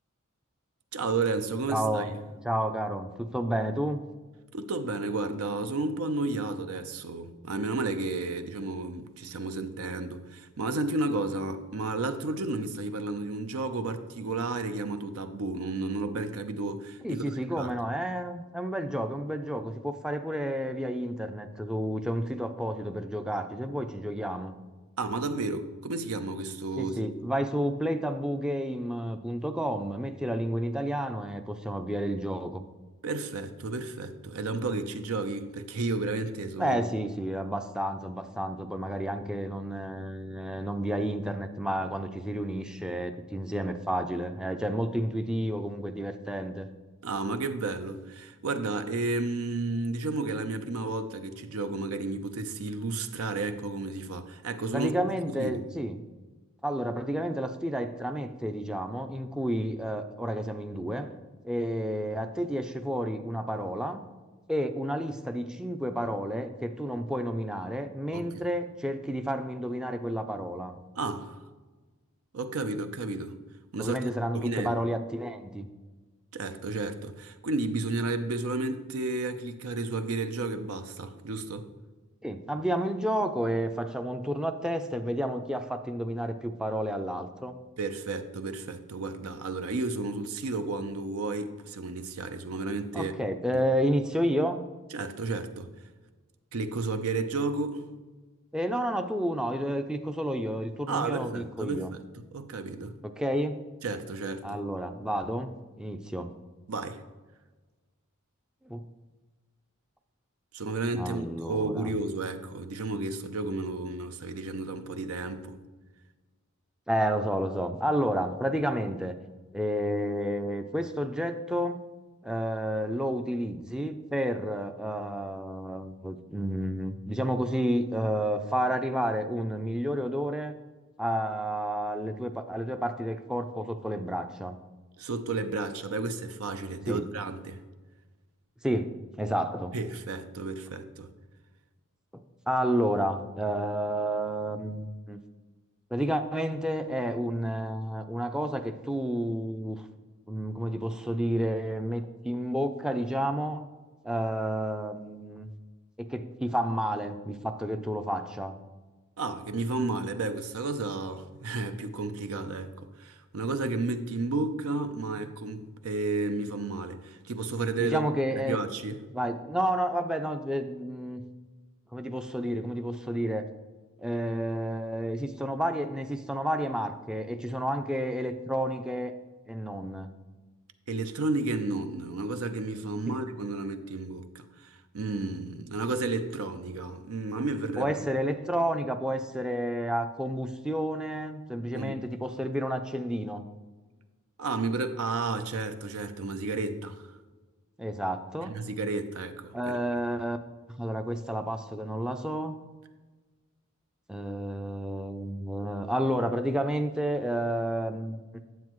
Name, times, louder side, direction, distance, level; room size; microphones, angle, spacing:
voice 1, 0.9-2.1 4.5-17.7 25.0-27.0 33.0-36.8 47.0-54.9 55.3-55.6 68.1-68.4 71.0-71.4 72.3-73.4 73.7-74.0 74.3-74.8 76.3-81.7 87.8-93.1 93.5-93.6 94.9-95.7 96.5-97.9 100.9-103.0 103.8-104.6 106.7-107.0 110.5-115.6 135.0-137.6 139.7-141.1 159.2-168.0 168.4-169.0 180.9-187.9 191.7-192.0 194.4-197.0 198.5-199.5, right 3 dB, 85° right, 0.6 m, -32 dB
voice 2, 1.7-2.1 2.4-4.0 17.0-24.5 26.8-32.6 36.6-46.7 54.7-56.1 56.6-61.1 61.4-64.0 64.5-70.8 73.8-75.7 82.2-87.6 92.9-94.6 98.5-101.9 103.0-103.6 104.4-105.5 105.8-106.3 108.6-108.8 110.9-111.9 116.9-119.1 119.5-121.8 122.2-130.5 131.0-134.6 136.9-137.0 138.6-139.7 142.1-142.2 142.5-145.2 145.9-149.8 150.3-153.6 154.0-155.5 156.0-158.6 167.8-168.6 169.1-171.2 171.9-173.5 174.0-179.1 179.5-180.1 183.1-183.2 187.8-193.4 197.8-198.5 199.5-200.4 200.8-202.5 204.1-208.2, equal, 5° right, 0.4 m, -30 dB
9.4 x 7.8 x 3.1 m
head